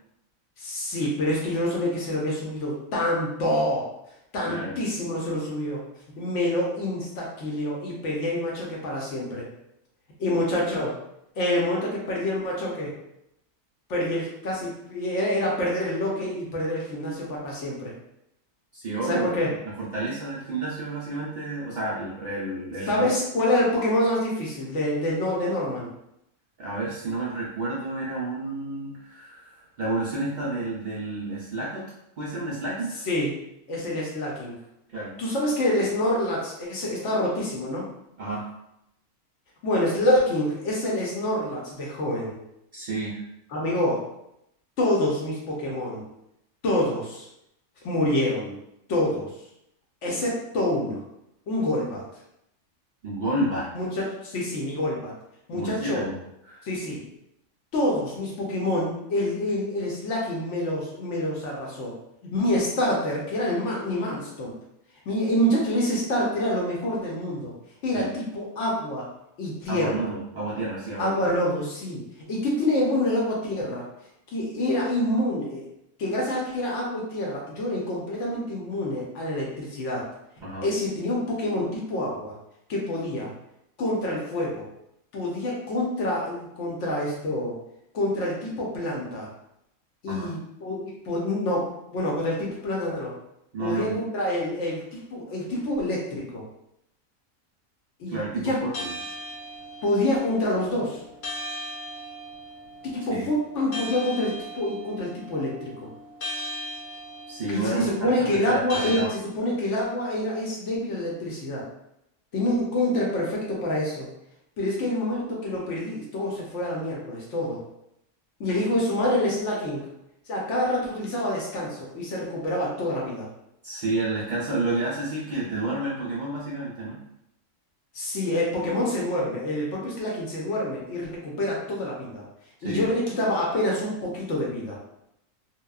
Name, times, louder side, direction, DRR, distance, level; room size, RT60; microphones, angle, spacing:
voice 1, 0.6-3.9 4.3-5.8 6.2-9.5 10.2-10.9 11.4-12.9 13.9-17.9 19.0-19.5 22.9-25.9 33.1-33.4 33.7-34.6 35.2-37.9 39.6-42.4 43.5-44.0 44.8-46.0 46.6-47.3 47.8-48.6 48.9-49.3 50.0-51.0 51.5-52.0 53.7-55.1 55.5-56.0 56.6-57.0 57.7-61.9 62.3-64.5 65.1-67.5 67.8-69.1 69.4-70.1 71.0-73.9 74.3-75.6 76.0-80.0 80.6-82.3 82.7-83.3 83.8-84.6 85.1-87.6 87.9-89.3 90.0-93.1 93.6-96.4 98.0-98.6 99.8-101.0 102.9-105.7 107.5-111.7 112.3-114.1 114.6-117.6 118.4-119.8 120.3-123.3 127.9-132.2 132.6-134.8, left 1 dB, 65° left, -3 dB, 0.9 m, -27 dB
voice 2, 18.7-19.3 19.8-23.1 26.6-31.8 32.2-33.0 34.9-35.1 38.2-38.5 42.7-43.2 53.0-53.7 55.5-56.2 56.4-56.6 67.9-68.0 69.7-71.1 80.4-80.6 90.1-90.3 93.5-94.0 98.1-98.9 103.1-103.3 107.3-109.1 123.6-127.0 132.6-132.8, right 2 dB, 85° right, -6 dB, 0.4 m, -30 dB
sound 1, 98.7-109.0, equal, 90° left, 0.4 m, -38 dB
2.9 x 2.2 x 2.2 m, 0.81 s
omnidirectional pair, 1.4 m